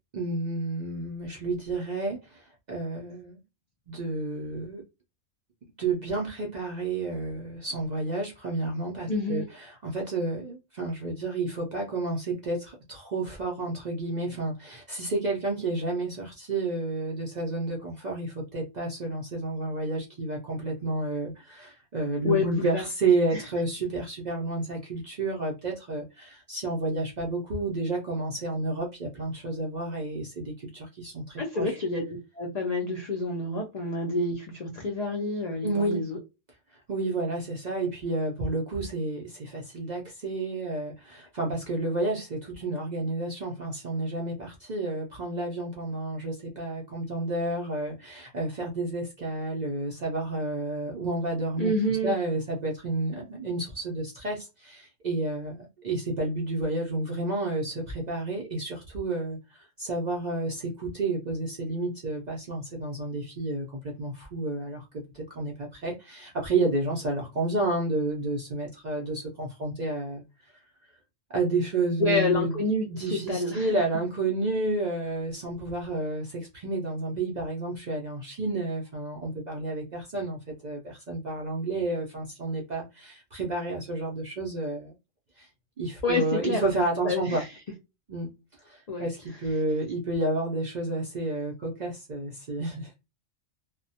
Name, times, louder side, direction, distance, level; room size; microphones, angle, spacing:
voice 1, 0.1-3.4 3.9-4.8 5.8-31.8 35.6-36.0 36.9-51.7 52.0-64.8 65.1-70.2 71.3-72.6 72.9-84.9 85.4-85.5 85.8-87.4 88.1-88.3 88.6-93.0, right 2 dB, 60° right, 0.4 m, -30 dB
voice 2, 9.1-9.5 22.2-22.8 23.3-23.4 31.4-32.1 32.4-36.2 51.6-52.1 72.0-73.7 86.0-86.6 87.0-87.5 88.9-89.1, left 2 dB, 80° left, 0.3 m, -28 dB
2.2 x 2.1 x 2.6 m
omnidirectional pair, 1.3 m